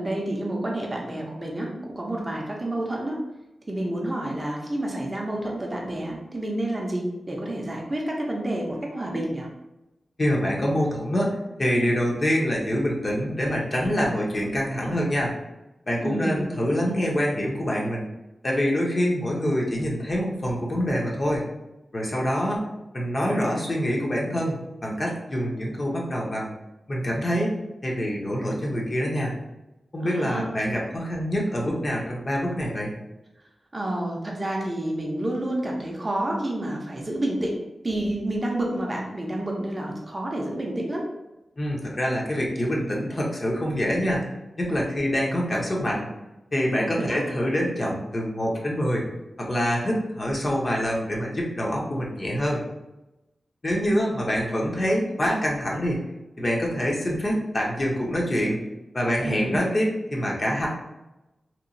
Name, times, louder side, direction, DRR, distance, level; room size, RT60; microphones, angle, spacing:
voice 1, 0.0-3.2 3.7-9.5 16.0-16.5 30.0-30.5 33.7-41.1 46.8-47.2 59.2-59.7, right 1 dB, 25° right, -2 dB, 0.5 m, -29 dB
voice 2, 10.2-15.3 15.9-18.1 18.4-21.4 21.9-22.6 22.9-26.5 26.9-27.5 27.8-29.3 29.9-32.9 41.6-44.3 44.6-46.1 46.5-49.1 49.4-52.6 53.6-56.0 56.4-58.6 58.9-60.7, equal, 35° left, -2 dB, 0.6 m, -25 dB
2.9 x 2.2 x 2.5 m, 0.97 s
wide cardioid pair, 125°, 0 cm